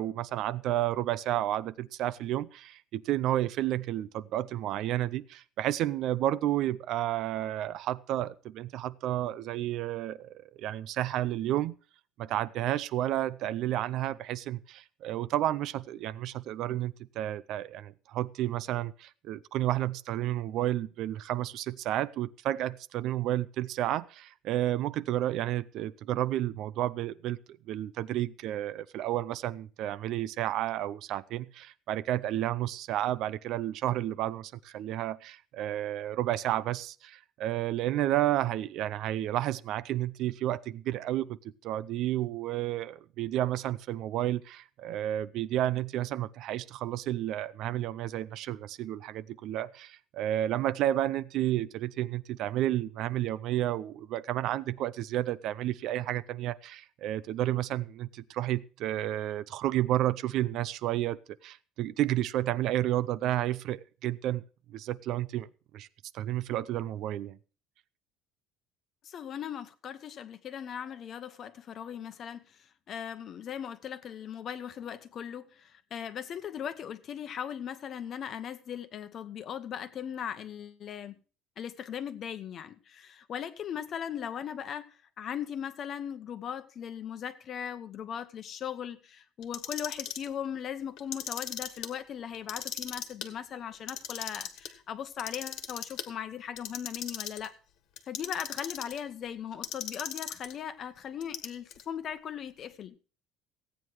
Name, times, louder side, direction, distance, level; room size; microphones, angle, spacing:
voice 1, 0.0-11.8 12.2-27.4 27.7-64.4 64.7-65.5 65.7-65.9 66.1-67.4, right 13 dB, 50° right, 0.5 m, -31 dB
voice 2, 69.0-81.2 81.6-97.5 98.1-102.9, left 8 dB, 35° left, 1.0 m, -39 dB
Clock, 89.4-90.3 91.0-91.9 92.3-93.3 93.7-94.7 95.2-96.1 96.6-97.5 98.0-99.0 99.6-100.5 101.2-101.8, left 10 dB, 55° left, 1.6 m, -37 dB
16.0 x 9.2 x 4.7 m
cardioid pair, 175°, 0 cm